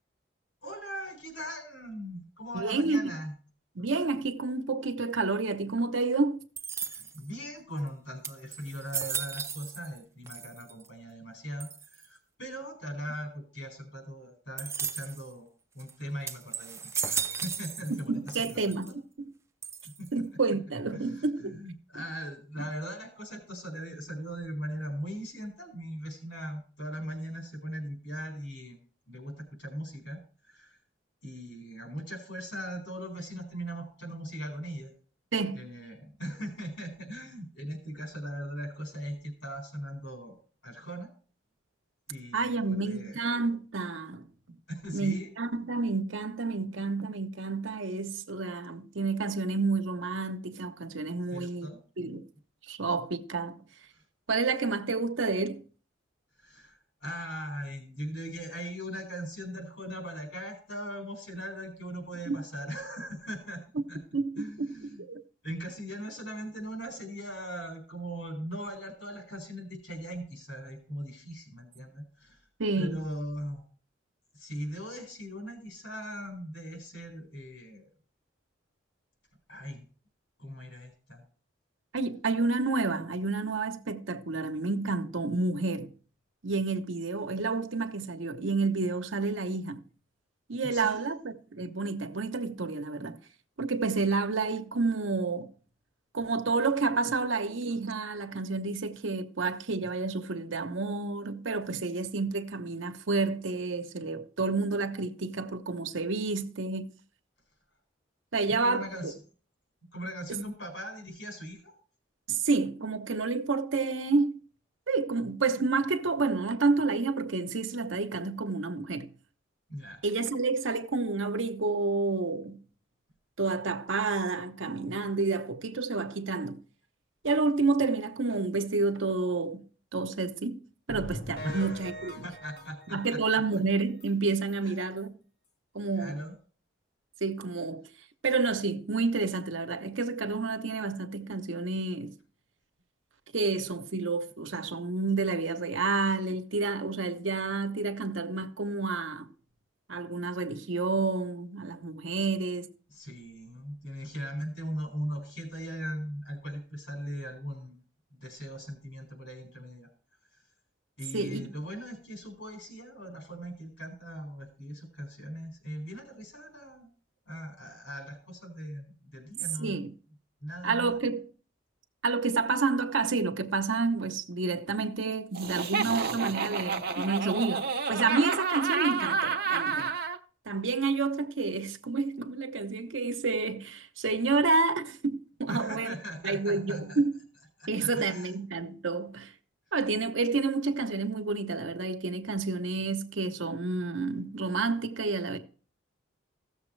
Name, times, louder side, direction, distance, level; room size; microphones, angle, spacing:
voice 1, 0.6-3.3 6.8-15.5 15.7-18.9 19.8-20.2 20.9-28.8 29.1-30.2 30.5-30.8 31.2-34.9 35.5-41.1 42.1-43.2 44.7-45.3 51.3-51.8 56.4-63.6 63.9-64.0 64.4-65.0 65.4-72.4 72.7-73.6 74.3-77.9 79.5-79.8 80.4-81.2 90.6-91.0 108.5-109.2 109.9-111.7 119.7-120.0 131.4-133.4 134.6-134.8 135.9-136.3 152.9-157.7 158.2-159.9 161.0-166.9 167.3-169.8 170.4-171.0 185.5-187.0 187.6-188.4, equal, 75° left, 4.7 m, -39 dB
voice 2, 2.5-3.1 3.8-6.4 17.9-19.0 20.1-21.6 35.3-35.6 42.3-44.3 44.9-51.7 52.0-52.2 52.7-53.6 54.3-55.6 62.3-62.4 63.7-63.8 64.1-65.2 72.6-73.0 81.9-85.9 86.4-89.8 90.5-93.2 93.6-95.5 96.1-106.9 108.3-108.9 112.3-114.4 114.9-119.1 120.0-122.6 123.4-126.6 127.2-129.7 129.9-130.6 130.9-132.1 132.9-135.1 135.7-136.2 137.2-137.8 138.2-142.1 143.3-149.3 149.9-152.7 161.1-161.5 169.6-169.9 170.6-171.2 172.0-179.9 180.5-185.9 186.2-187.2 187.7-189.3 189.7-195.4, right 3 dB, 80° right, 0.9 m, -29 dB
sound 1, 6.6-7.3 7.9-8.0 8.2-10.0 10.3-10.9 11.6-12.0 14.6-15.3 15.8-15.9 16.3-18.0 18.3-18.9 19.6-20.2, right 6 dB, 15° right, 0.4 m, -35 dB
sound 2, 130.9-133.6 134.0-134.1 134.5-134.6 135.0-135.1, left 1 dB, 55° left, 1.4 m, -41 dB
Laughter, 175.3-180.2, right 5 dB, 50° right, 0.7 m, -30 dB
16.0 x 7.0 x 3.2 m
head